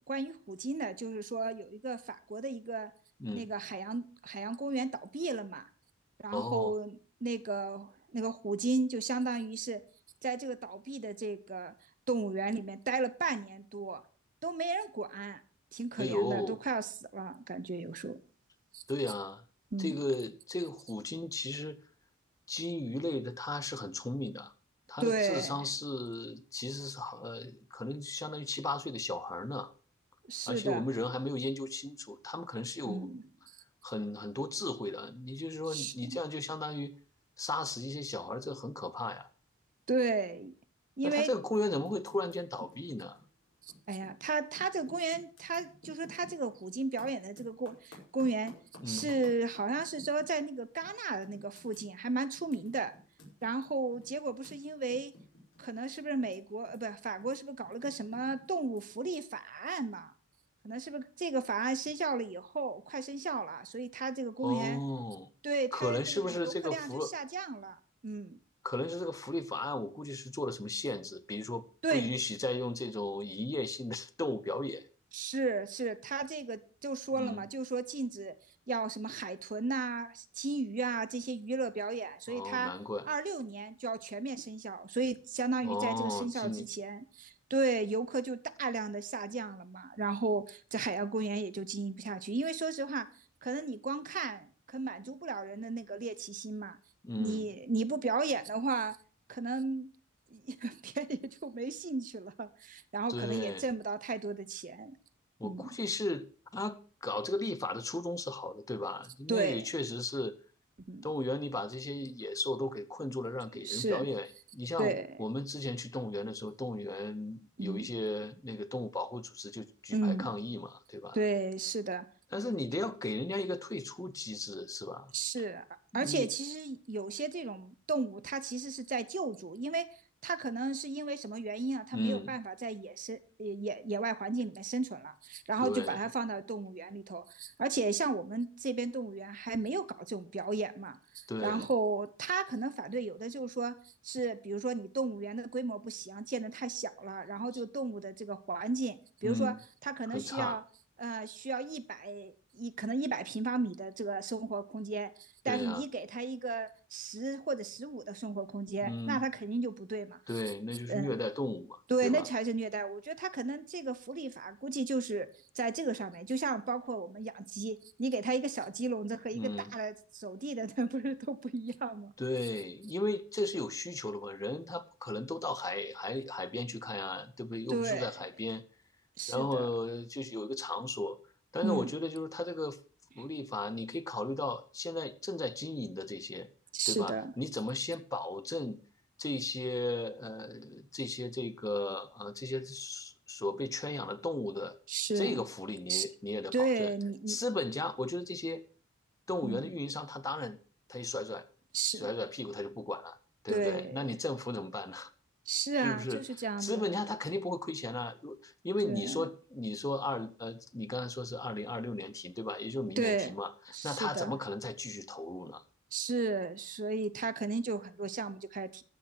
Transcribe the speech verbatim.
关于虎鲸的，就是说有一个法国的一个那嗯，个海洋海洋公园倒闭了嘛，然后哦，那个那个虎鲸就相当于是在这个倒闭的这个动物园里面待了半年多，都没人管，挺可哎怜的，都呦，快要死了，感觉有时候，对啊，这嗯，个这个虎鲸其实鲸鱼类的它是很聪明的，它的智商对，是其实是呃可能相当于七八岁的小孩呢，而且我们是的，人还没有研究清楚，他们可能是有嗯，很很多智慧的。你就是说你这是，样就相当于杀死一些小孩，这很可怕呀。对，因那它这个为公园怎么会突然间倒闭呢？哎呀，他他这个公园，他就说他这个虎鲸表演的这个公公园嗯，是好像是说在那个戛纳的那个附近还蛮出名的，然后结果不是因为可能是不是美国呃不法国是不是搞了个什么动物福利法案嘛？可能是不是这个法案生效了以后快生效了，所以他这个公园哦，对他可能的这个是不是这游客量就个福下降了。嗯，可能是这个福利法案，我估计是做了什么限制，比如说不允对，许再用这种营业性的动物表演。是是，他这个就说了嘛，嗯，就说禁止要什么海豚呐、金鱼啊这些娱乐表演，所以哦，他难怪。二六年就要全面生效，所以相当于在这个生哦，效今年之前，对游客就大量的下降了嘛，然后这海洋公园也就经营不下去，因为说实话，可能你光看可满足不了人的那个猎奇心嘛，嗯，你你不表演的话，可能别人也就没兴趣了。然后可能也挣对，不到太多的钱。我估嗯，计是他搞这个立法的初衷是好的，对吧？那也对，确实是动物园里把这些野兽都给困住了，让给人表是，演。你像我对，们之前去动物园的时候，动物园有一嗯些那个动物保护组织就举牌抗嗯，议嘛，对吧？对，是的，但是你得要给人家一个退出机制，是吧？是，而且你其实有些这种动物，它其实是在救助，因为它可能是因为什么原因啊，它没有办嗯，法在野生野野野外环境里面生存了，然后就把它对，放到动物园里头。而且像我们这边动物园还没有搞这种表演嘛，然对，后他可能反对，有的就是说是，比如说你动物园的规模不行，建得太小了，然后就动物的这个环境，比如说嗯，它可能很需要。差，呃，需要一百一可能一百平方米的这个生活空间，但是你对呀，给他一个十或者十五的生活空间，那他嗯，肯定就不对嘛。对，那就是虐待动物嘛，对，那对吧？才是虐待。我觉得他可能这个福利法估计就是在这个上面，就像包括我们养鸡，你给他一个小鸡笼子和一个大嗯。的走地的，那不是都不一样吗？对，因为这是有需求的嘛，人他不可能都到海海海边去看呀，对不对？又不住在海对，边，然是的，后就是有一个场所。但是我觉嗯，得就是他这个福利法，你可以考虑到现在正在经营的这些，对吧？是的，你怎么先保证这些呃这些这个呃这些所所被圈养的动物的这个是，福利你你也得保证。对你你资本家，我觉得这些动物园的运营商，他当然他一甩甩甩是，甩屁股他就不管了，对不对？那你对，政府怎么办呢？是啊，就是不是？是这样子的，资本家他肯定不会亏钱了，因为你对说你说二呃，你刚才说是二零二六年停对吧？也就是明年停对，嘛，那他怎么是的，可能再继续投入呢？是，所以他肯定就很多项目就开始停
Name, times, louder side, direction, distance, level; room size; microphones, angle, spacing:
voice 1, 0.1-2.9 3.3-5.7 6.2-9.8 10.2-11.7 12.1-14.0 14.4-15.4 15.7-18.2 18.7-18.8 19.7-19.9 25.0-25.6 30.3-30.9 32.8-33.2 35.7-35.9 39.9-40.5 41.0-41.3 43.9-48.5 48.9-52.9 53.4-55.1 55.6-60.1 60.6-64.8 65.4-68.4 71.8-72.1 75.1-78.3 78.7-82.7 83.1-93.1 93.4-96.8 97.2-99.0 99.3-99.9 100.3-104.9 105.4-105.8 109.3-109.7 110.9-111.1 113.6-114.1 114.8-115.1 117.6-117.9 119.9-120.3 121.1-122.0 125.1-125.6 125.9-129.9 130.2-143.8 144.0-149.5 149.8-150.6 151.0-155.1 155.4-160.2 160.9-161.1 161.9-165.3 165.6-172.1 177.7-178.1 179.2-179.7 181.6-181.9 183.2-183.3 186.7-187.3 194.9-195.4 195.9-196.1 196.5-197.4 199.4-199.7 201.7-202.1 203.5-204.2 205.5-206.9 208.8-209.3 213.0-213.3 213.7-214.4 215.9-218.8, right 4 dB, 40° right, 0.7 m, -34 dB
voice 2, 3.2-3.5 6.3-6.7 16.0-16.6 18.9-19.4 19.8-21.8 22.5-24.5 24.9-29.7 30.5-33.1 33.8-36.9 37.4-39.3 41.0-43.2 48.8-49.1 64.4-65.3 65.7-67.1 68.6-71.6 71.9-74.8 77.2-77.4 82.3-83.1 85.6-86.7 97.0-97.5 103.1-103.6 105.4-106.3 106.5-110.4 111.0-114.9 115.2-121.2 122.3-125.1 125.9-126.3 131.9-132.3 135.6-136.0 141.3-141.7 147.5-147.6 149.2-149.6 150.1-150.6 155.5-155.8 158.8-159.2 160.3-162.3 169.3-169.7 172.2-178.6 179.3-181.2 181.5-182.8 183.2-186.5 186.9-188.8 189.2-194.7 195.1-196.9 197.3-198.6 199.3-200.6 200.9-201.5 201.9-203.2 203.4-205.1 205.8-206.2 206.6-213.5 213.8-215.6, left 2 dB, 15° left, 0.7 m, -36 dB
Typing, 41.4-44.2 44.5-50.4 50.8-50.9 51.2-56.3 56.6-59.1, left 1 dB, 70° left, 5.1 m, -54 dB
14.0 x 6.4 x 6.1 m
head